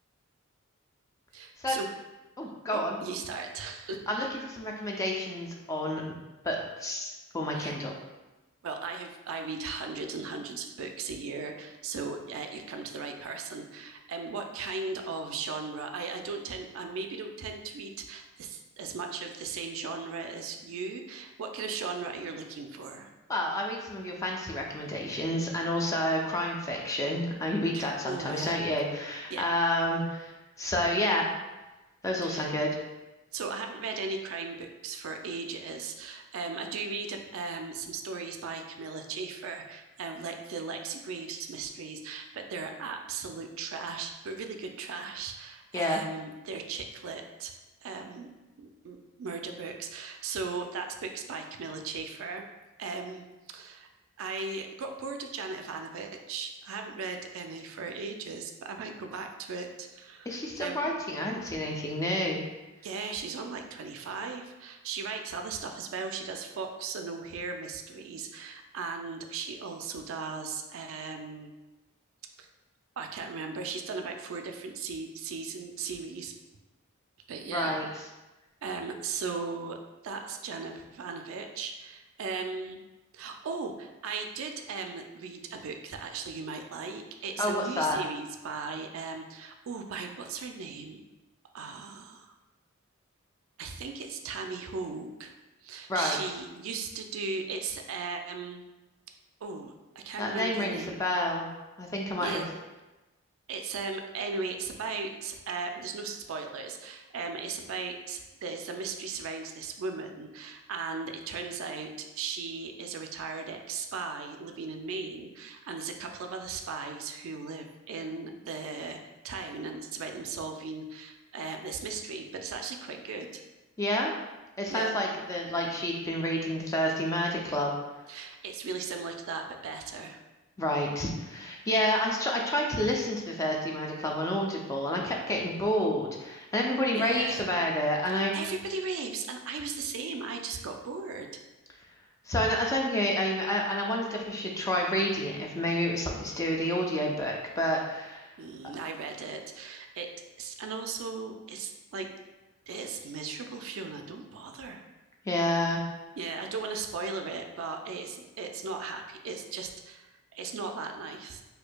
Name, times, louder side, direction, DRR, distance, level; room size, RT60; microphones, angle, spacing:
voice 1, 1.3-1.9 2.7-4.5 7.5-7.7 8.6-23.1 27.7-28.6 29.3-29.4 32.2-32.5 33.3-47.5 47.8-48.3 48.6-52.4 52.8-53.9 54.2-60.3 60.6-60.9 62.8-71.5 72.4-72.5 73.0-76.3 77.3-78.1 78.6-82.8 83.1-91.0 91.5-92.3 93.6-95.3 95.6-98.6 99.4-101.0 102.2-102.5 103.5-119.0 119.2-123.4 124.7-124.9 128.1-130.2 137.0-137.5 138.2-141.4 148.4-150.1 150.4-152.1 152.7-154.8 156.2-160.1 160.3-161.4, right 4 dB, 75° right, 4 dB, 0.4 m, -37 dB
voice 2, 2.4-3.0 4.1-6.0 6.4-7.9 23.3-30.3 30.6-31.3 32.0-32.7 45.7-46.0 60.3-62.4 77.5-77.9 87.4-88.0 95.9-96.2 100.2-101.5 101.8-102.4 123.8-124.1 124.6-127.7 130.6-138.4 142.3-148.3 155.2-155.8, left 1 dB, 15° left, 0 dB, 0.4 m, -29 dB
4.3 x 2.7 x 2.2 m, 1.1 s
head